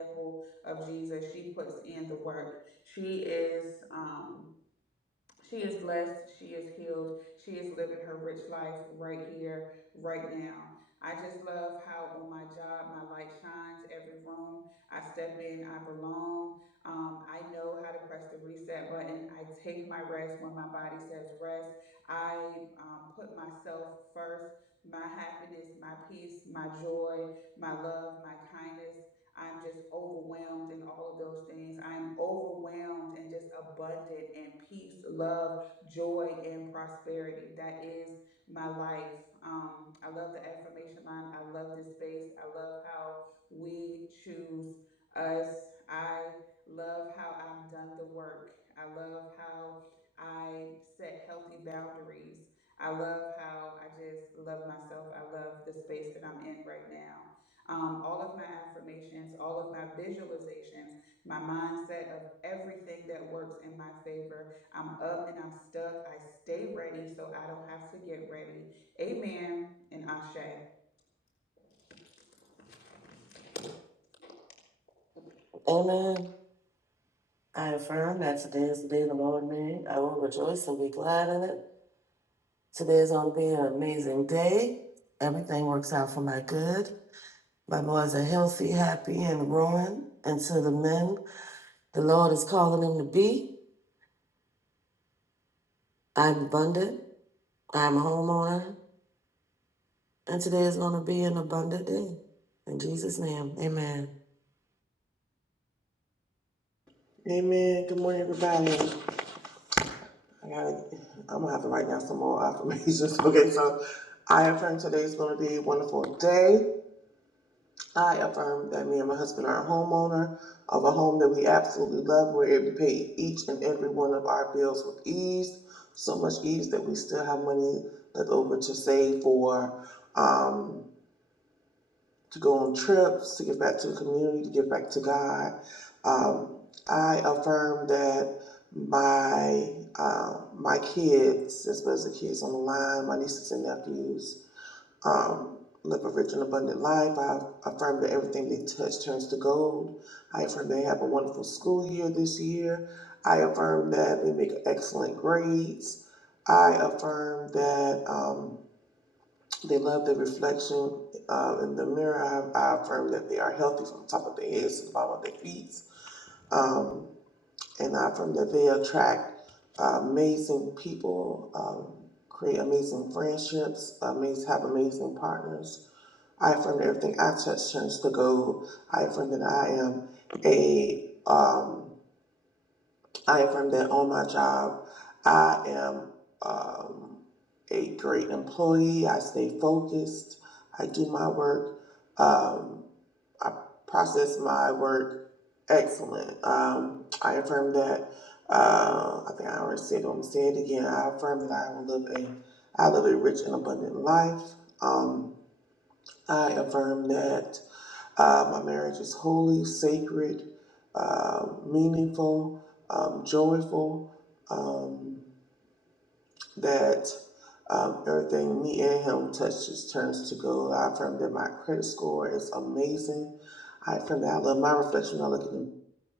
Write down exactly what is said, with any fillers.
of Jesus. She puts in the work. She is um, she is blessed. She is healed. She is living her rich life right here, right now. I just love how on my job my light shines. Every room I step in, I belong. Um, I know how to press the reset button. I take my rest when my body says rest. I um, put myself first. My happiness, my peace, my joy, my love, my kindness. I'm just overwhelmed in all of those things. I'm overwhelmed and just abundant in peace, love, joy, and prosperity. That is my life. Um, I love the affirmation line. I love this space. I love how we choose us. I love how I've done the work. I love how I set healthy boundaries. I love how I just love myself. I love the space that I'm in right now. Um, all of my affirmations, all of my visualizations, my mindset of everything that works in my favor. I'm up and I'm stuck. I stay ready so I don't have to get ready. Amen and Ashe. Amen. I affirm that today is the day the Lord made. I will rejoice and be glad in it. Today is going to be an amazing day. Everything works out for my good. My boys are healthy, happy, and growing into the men the Lord is calling them to be. I'm abundant. I'm a homeowner. And today is going to be an abundant day. In Jesus' name, amen. Amen. Good morning, everybody. I gotta, I'm gonna have to write down some more affirmations. Okay, so I affirm today is going to be a wonderful day. I affirm that me and my husband are a homeowner of a home that we absolutely love. We're able to pay each and every one of our bills with ease, so much ease that we still have money left over to save for, um, to go on trips, to give back to the community, to give back to God. Um, I affirm that my uh, my kids, as well as the kids on the line, my nieces and nephews, um, live a rich and abundant life. I affirm that everything they touch turns to gold. I affirm they have a wonderful school year this year. I affirm that they make excellent grades. I affirm that um, they love their reflection uh, in the mirror. I, I affirm that they are healthy from the top of their heads to the bottom of their feet. Um, and I affirm that they attract uh, amazing people, um, create amazing friendships, amazing, have amazing partners. I affirm that everything I touch turns to gold. I affirm that I am a, um, I affirm that on my job, I am um, a great employee. I stay focused. I do my work. Um, I process my work excellent. Um, I affirm that, uh, I think I already said it, I'm going to say it again. I affirm that I will live a, I live a rich and abundant life. Um, I affirm that uh, my marriage is holy, sacred, uh, meaningful, um, joyful, um, that um, everything me and him touches turns to gold. I affirm that my credit score is amazing. I affirm that I love my reflection when I look in the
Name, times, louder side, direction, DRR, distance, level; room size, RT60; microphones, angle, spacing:
voice 1, 0.0-4.5 5.4-10.7 11.0-14.6 14.9-16.5 16.8-23.9 24.1-24.4 24.8-28.9 29.3-38.1 38.5-39.1 39.4-43.1 43.5-44.7 45.1-46.3 46.7-48.4 48.7-49.7 50.2-50.7 51.0-52.4 52.8-57.3 57.5-69.6 69.9-70.6 71.9-72.0 72.6-73.7 74.2-74.3, equal, 60° left, -1 dB, 3.5 m, -41 dB
voice 2, 75.6-76.3 77.5-81.6 82.7-84.8 85.2-87.3 87.7-93.4 96.1-97.0 97.7-98.8 100.3-102.2 102.7-104.1, right 1 dB, 15° right, 9 dB, 1.0 m, -28 dB
voice 3, 107.2-109.9 110.4-110.8 111.1-116.7 117.9-127.8 128.1-130.8 132.3-136.5 136.9-145.5 145.8-155.9 156.5-158.6 159.5-161.0 161.3-165.6 166.0-167.1 167.6-169.2 169.8-171.9 172.3-175.8 176.4-180.0 180.4-181.0 181.3-181.9 183.3-186.0 186.4-187.2 187.7-191.6 192.2-192.8 193.4-193.5 193.9-195.1 195.7-202.3 202.7-204.5 204.8-205.3 206.3-207.4 207.7-210.4 210.9-212.5 212.9-214.0 214.5-215.3 216.6-225.6, right 1 dB, 5° left, 2 dB, 1.3 m, -27 dB
16.5 x 13.0 x 6.2 m, 0.69 s
head